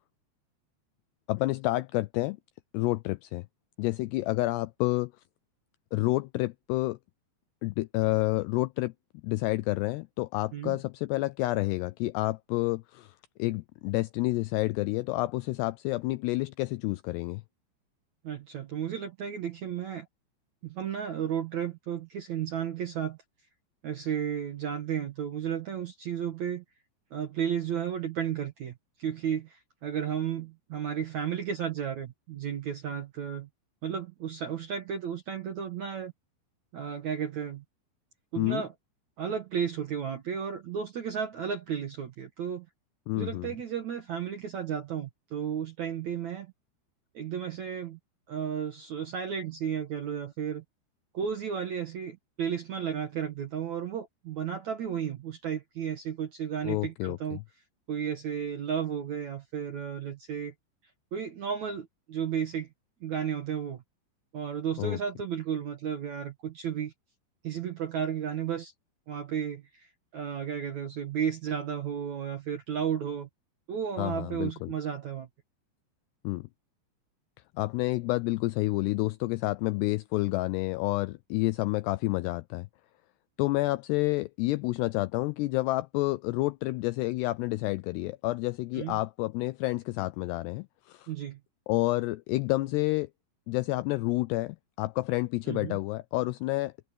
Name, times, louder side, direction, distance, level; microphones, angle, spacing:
voice 1, 1.3-2.4 2.7-3.4 3.8-5.1 5.9-7.0 7.6-8.9 9.2-13.1 13.4-17.4 38.4-38.6 43.1-43.6 56.6-57.4 64.8-65.0 74.0-74.7 76.2-76.5 77.6-82.7 83.4-91.1 91.7-93.1 93.5-96.7, left 20 dB, 85° left, 2.4 m, -29 dB
voice 2, 18.2-20.1 20.6-23.2 23.8-26.6 27.1-28.7 29.0-33.5 33.8-36.1 36.7-37.6 38.3-38.7 39.2-42.7 43.2-46.5 47.1-48.0 48.3-50.6 51.1-57.4 57.9-60.5 61.1-62.7 63.0-63.8 64.3-66.9 67.4-68.7 69.1-69.9 70.1-73.3 73.7-75.3 88.8-88.9 91.1-91.4 95.5-95.8, right 8 dB, 65° right, 1.8 m, -33 dB
omnidirectional pair, 5.3 m